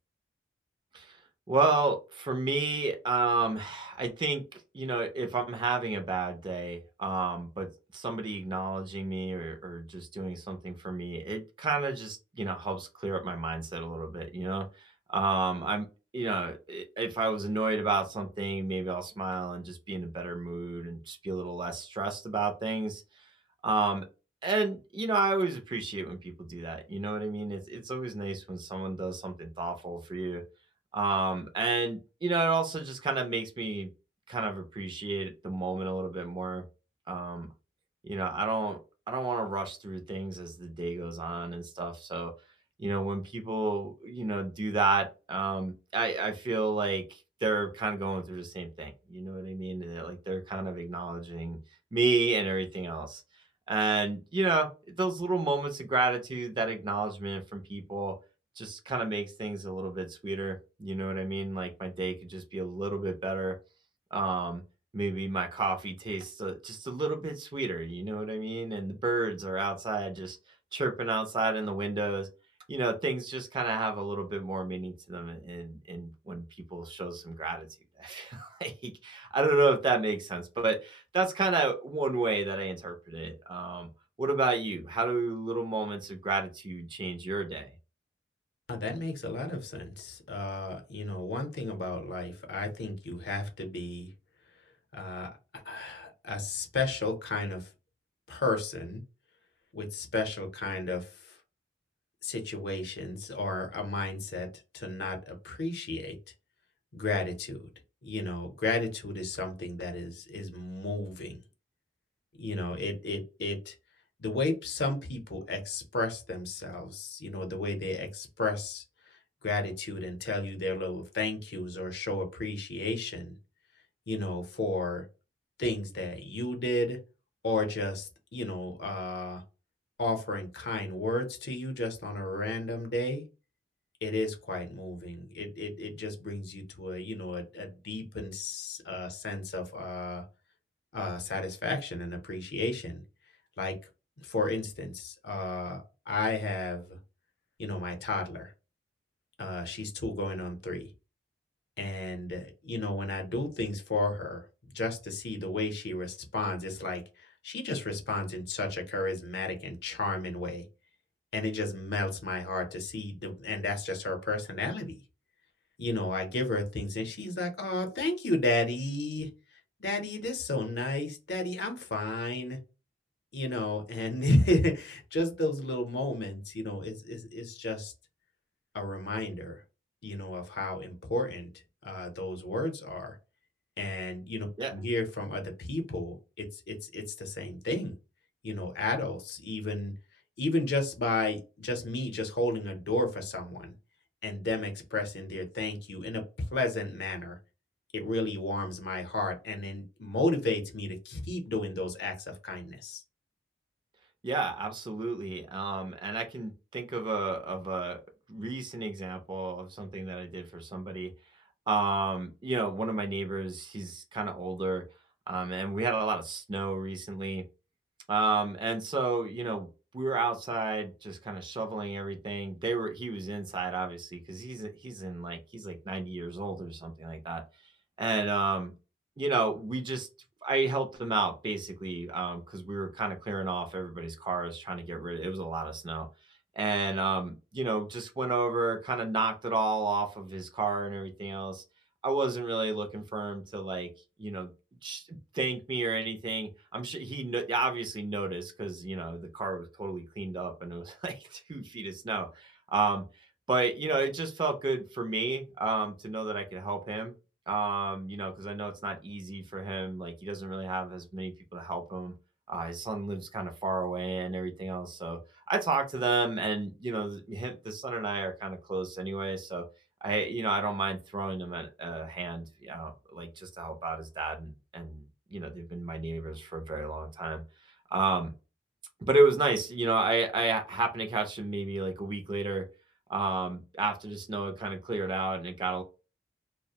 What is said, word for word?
Well, for me, um, I think, you know, if I'm having a bad day, um, but somebody acknowledging me or, or just doing something for me, it kind of just, you know, helps clear up my mindset a little bit, you know? Um, I'm, you know, i- if I was annoyed about something, maybe I'll smile and just be in a better mood and just be a little less stressed about things. Um, and you know, I always appreciate when people do that. You know what I mean? It's it's always nice when someone does something thoughtful for you. Um, and you know, it also just kind of makes me kind of appreciate the moment a little bit more. Um, you know, I don't I don't want to rush through things as the day goes on and stuff. So, you know, when people, you know, do that, um, I, I feel like they're kind of going through the same thing. You know what I mean? And they're, like they're kind of acknowledging me and everything else. And, you know, those little moments of gratitude, that acknowledgement from people just kind of makes things a little bit sweeter. You know what I mean? Like my day could just be a little bit better. Um, maybe my coffee tastes uh, just a little bit sweeter. You know what I mean? And the birds are outside just chirping outside in the windows. You know, things just kind of have a little bit more meaning to them in in when people show some gratitude. I feel like I don't know if that makes sense, but that's kinda one way that I interpret it. Um, what about you? How do little moments of gratitude change your day? Uh, That makes a lot of sense. Uh, you know, one thing about life, I think you have to be uh, a special kind of person with special kind of situations or a mindset to not appreciate gratitude. You know, gratitude is something that is is moving. You know, it it it the way some people express themselves, you know, the way they express gratitude and tell you their little thank yous or show appreciation, you know, for things that you did or just, you know, uh offering kind words to you just on a random day. It is quite moving. It it it just brings you to a, you know, a, a deepened s- uh, sense of uh uh, satisfaction and appreciation. Like, for instance, uh, I have, you know, my toddler. Uh, she's two going on three. And, uh, you know, when I do things for her, just to see the way she responds, it's like she just responds in such a charismatic and charming way. And it just melts my heart to see the, and that's just her personality. You know, I give her things and she's like, "Oh, thank you, Daddy. Daddy, this so nice. Daddy, I'm fine." You know, and just those little moments, you know, it's it's it's just a reminder, you know, of how important uh those words are. And, you know, Yeah. you hear from other people, it's it's it's the same thing. You know, adults, even even just by just me just holding a door for someone and them expressing their thank you in a pleasant manner, it really warms my heart and then motivates me to keep doing those acts of kindness. Yeah, absolutely. Um, and I can think of a of a recent example of something that I did for somebody. Um, you know, one of my neighbors, he's kind of older, um, and we had a lot of snow recently. Um, and so, you know, we were outside just kind of shoveling everything. They were he was inside obviously because he's he's in like he's like ninety years old or something like that. And um, you know, we just I helped them out basically um because we were kind of clearing off everybody's cars, trying to get rid of it was a lot of snow. And um, you know, just went over, kind of knocked it all off of his car and everything else. I wasn't really looking for him to like, you know, sh- thank me or anything. I'm sure he no obviously noticed because you know, the car was totally cleaned up and it was like two feet of snow. Um, but, you know, it just felt good for me, um, to know that I could help him, um, you know, because I know it's not easy for him, like, he doesn't really have as many people to help him. Uh, his son lives kinda far away and everything else, so I talked to them and, you know, th him the son and I are kinda close anyway, so I you know, I don't mind throwing him a a hand, you know, like, just to help out his dad and and, you know, they've been my neighbors for a very long time. Um, but it was nice, you know, I I happened to catch him maybe, like, a week later, um, after the snow had kinda cleared out and it got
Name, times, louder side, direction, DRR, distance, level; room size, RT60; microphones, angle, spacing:
voice 1, 1.5-7.7 7.9-15.9 16.1-23.0 23.6-24.0 24.4-30.4 30.9-33.9 34.3-36.6 37.1-37.5 38.0-38.8 39.1-42.3 42.8-51.6 51.9-53.2 53.7-58.1 58.6-63.5 64.1-64.6 64.9-70.4 70.7-72.3 72.7-76.5 76.7-77.7 78.0-83.9 84.2-87.7 184.6-184.7 204.2-208.0 208.3-211.1 211.7-214.8 215.3-217.4 218.1-219.7 219.9-227.4 228.0-228.7 229.2-230.1 230.4-236.1 236.6-241.6 242.0-243.9 244.2-244.5 244.8-253.0 253.5-257.1 257.5-262.1 262.5-265.2 265.5-269.6 270.0-275.0 275.3-277.4 277.9-278.3 279.0-282.6 283.1-285.8, right 3 dB, 25° right, 5 dB, 0.4 m, -31 dB
voice 2, 88.7-94.1 94.9-95.3 95.6-97.7 98.3-99.0 99.7-101.4 102.2-104.5 104.7-106.2 106.9-107.7 108.0-111.4 112.4-113.8 114.2-118.8 119.4-123.3 124.1-125.0 125.6-127.0 127.4-129.4 130.0-133.2 134.0-140.2 140.9-143.0 143.6-143.7 144.2-147.0 147.6-148.5 149.4-150.9 151.8-154.4 154.7-160.6 161.3-165.0 165.8-169.3 169.8-172.6 173.3-177.9 178.7-179.6 180.0-181.5 181.8-183.2 183.8-187.9 188.4-189.9 190.4-193.7 194.2-196.2 196.5-197.4 197.9-203.0, left 2 dB, 70° left, 4 dB, 0.6 m, -33 dB
2.4 x 2.0 x 2.7 m, 0.30 s
head